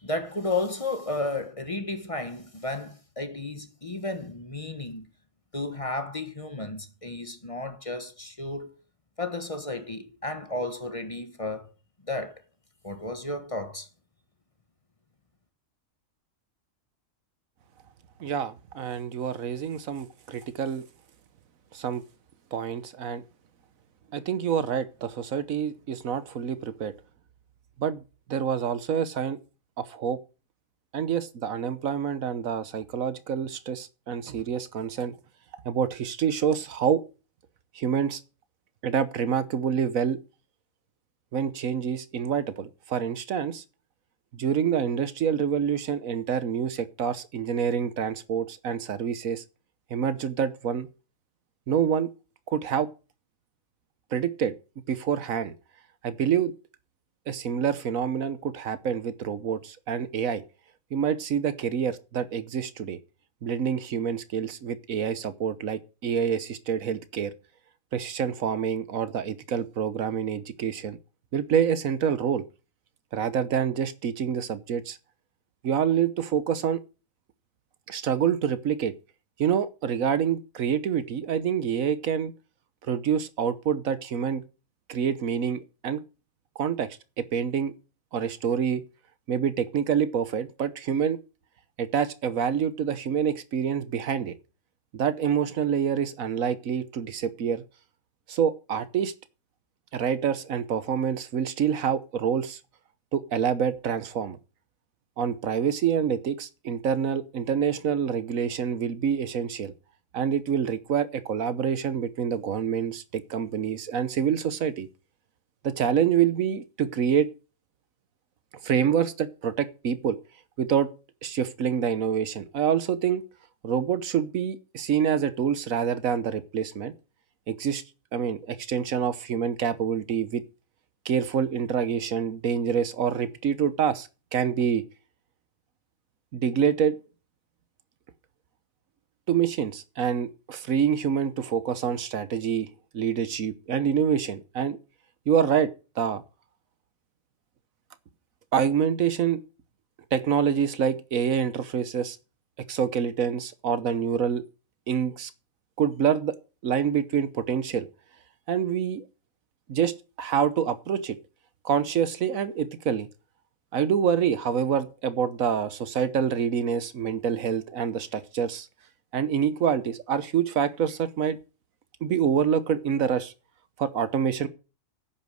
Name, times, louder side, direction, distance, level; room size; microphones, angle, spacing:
voice 1, 0.0-5.1 5.5-8.7 9.2-11.7 12.0-12.4 12.8-13.9, left 2 dB, 25° left, 1.4 m, -33 dB
voice 2, 18.2-20.8 21.7-22.0 22.5-23.2 24.1-26.9 27.8-28.0 28.3-29.4 29.8-30.2 30.9-35.2 35.6-37.0 37.7-38.2 38.8-40.2 41.3-43.6 44.4-49.4 49.9-50.9 51.7-52.1 52.5-52.9 54.1-54.5 54.9-55.5 56.0-56.5 57.3-60.4 60.9-63.0 63.4-67.3 67.9-71.0 71.3-72.4 73.1-75.0 75.6-76.8 77.9-78.9 79.4-82.3 82.9-84.4 84.9-86.0 86.6-87.7 88.1-88.8 89.3-91.2 91.8-94.3 94.9-97.6 98.3-99.1 99.9-102.6 103.1-104.4 105.2-109.7 110.1-114.9 115.6-117.3 118.6-120.2 120.6-120.9 121.2-123.2 123.6-126.9 127.5-127.8 128.1-130.4 131.0-134.8 136.3-137.0 139.3-142.7 142.9-144.8 145.3-145.7 146.0-146.2 148.5-149.4 150.1-152.2 152.7-154.4 154.9-155.3 155.8-156.3 156.6-157.9 158.5-159.1 159.7-161.2 161.6-163.1 163.7-168.7 169.1-171.4 172.0-173.3 173.8-174.5, right 8 dB, 80° right, 1.4 m, -26 dB
10.0 x 8.8 x 6.3 m
omnidirectional pair, 1.4 m